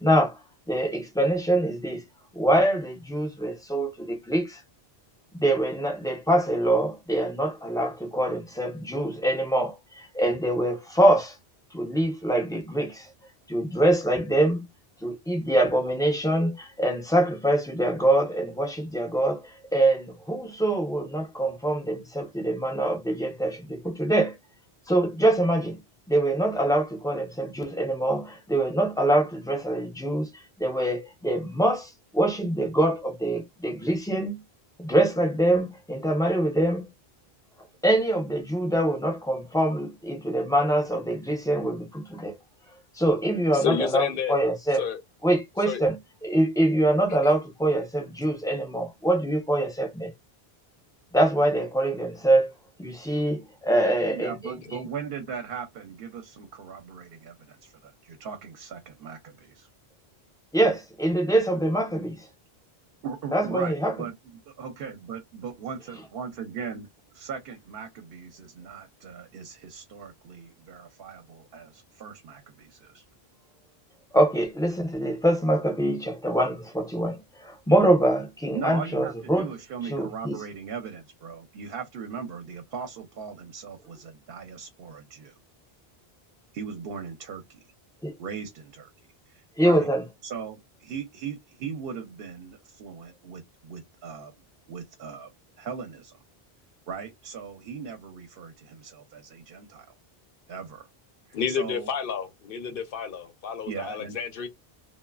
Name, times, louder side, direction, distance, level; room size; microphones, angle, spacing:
voice 1, 0.0-0.4 0.7-2.0 2.3-4.6 5.3-11.4 11.7-13.1 13.5-14.7 15.0-24.4 24.9-25.8 26.1-30.3 30.6-34.4 34.8-36.9 37.8-42.3 43.0-44.8 45.2-50.1 51.1-52.5 52.8-54.9 60.5-62.2 63.3-63.9 74.1-79.5 79.9-80.4 88.0-88.2 89.6-90.0, right 1 dB, 5° left, 0.5 m, -24 dB
voice 2, 43.5-44.4 44.7-45.0 45.6-45.8 101.3-104.5, left 7 dB, 65° left, 0.8 m, -30 dB
voice 3, 54.1-59.7 63.0-73.0 78.5-85.3 86.5-87.6 88.2-88.9 89.3-89.9 90.2-94.3 94.7-95.3 95.6-96.1 96.9-99.9 100.5-100.9 101.3-101.9 103.7-104.2, right 6 dB, 70° right, 0.8 m, -38 dB
3.0 x 2.1 x 2.3 m
omnidirectional pair, 1.0 m